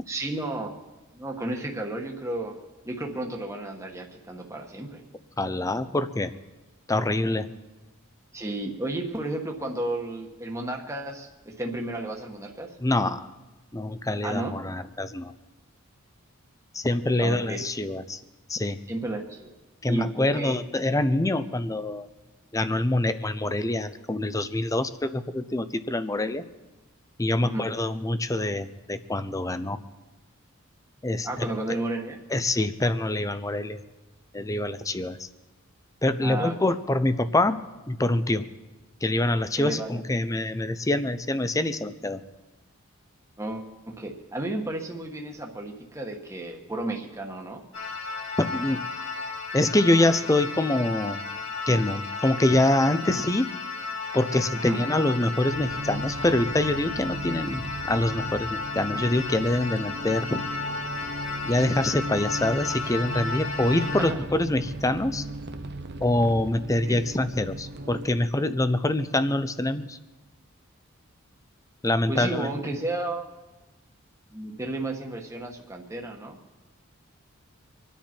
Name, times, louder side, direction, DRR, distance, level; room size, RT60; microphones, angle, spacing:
voice 1, 0.1-0.8 1.1-2.6 2.8-5.0 8.3-12.7 14.2-14.5 17.2-17.6 18.9-19.5 19.8-20.6 27.4-27.7 31.2-32.2 36.2-36.6 39.6-40.0 43.4-47.6 54.5-54.8 63.9-64.2 66.9-67.0 72.1-73.3 74.3-76.4, right 2 dB, 15° right, 1 dB, 1.3 m, -33 dB
voice 2, 5.4-6.3 6.9-7.5 12.8-13.3 13.7-15.3 16.7-18.2 18.5-18.8 19.8-22.1 22.5-26.4 27.2-29.8 31.0-31.8 32.3-33.8 34.3-35.2 36.0-38.5 39.0-42.2 48.4-48.8 49.5-51.2 51.7-53.5 54.1-60.4 61.5-65.2 66.0-70.0 71.8-72.7, left 1 dB, 15° left, 12 dB, 0.6 m, -25 dB
locust dronestretch, 47.7-64.1, left 4 dB, 60° left, 3.3 m, -34 dB
sound 1, 55.5-68.1, right 2 dB, 55° right, 0.9 m, -37 dB
26.0 x 10.5 x 4.4 m, 1.1 s
head